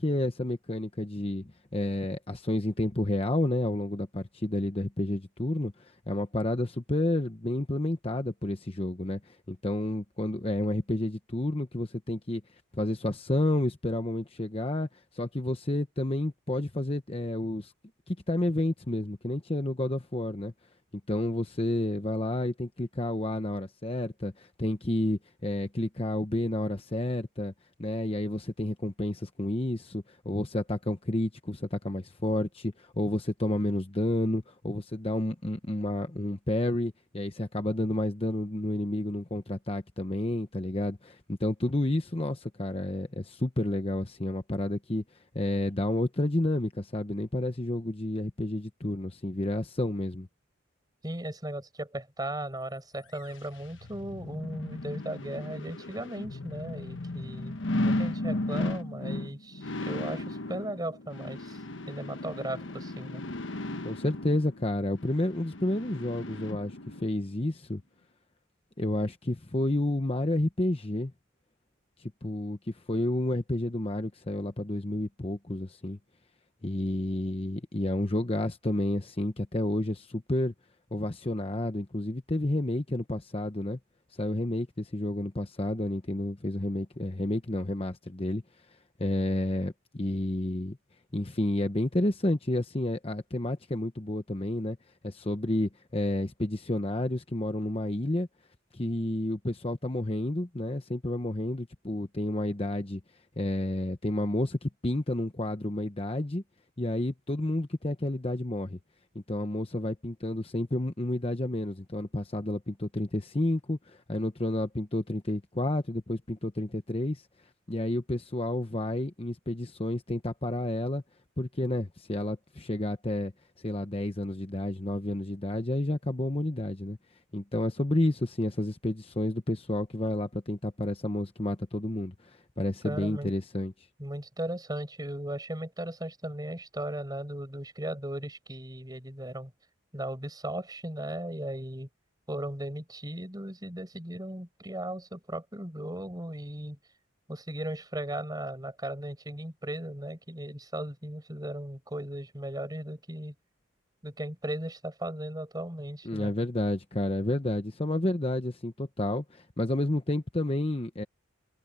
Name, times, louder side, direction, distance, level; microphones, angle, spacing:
voice 1, 0.0-12.4 12.7-17.7 18.1-20.5 21.1-27.5 27.8-45.0 45.3-50.3 63.8-67.8 68.8-71.1 72.0-76.0 76.6-80.5 80.9-83.8 84.2-88.4 89.0-90.8 91.1-94.8 95.0-98.3 98.7-103.0 103.4-106.4 106.8-108.8 109.3-117.3 117.7-121.0 121.4-123.3 123.6-127.0 127.3-133.7 156.0-161.0, left 1 dB, 30° left, 1.0 m, -30 dB
voice 2, 51.0-61.6 61.9-63.2 132.8-133.3 134.0-139.5 139.9-141.9 142.3-146.8 147.3-153.3 154.0-156.3, right 1 dB, 20° right, 7.0 m, -37 dB
sound 1, 53.2-67.1 67.5-67.6, left 1 dB, 65° left, 1.3 m, -35 dB
head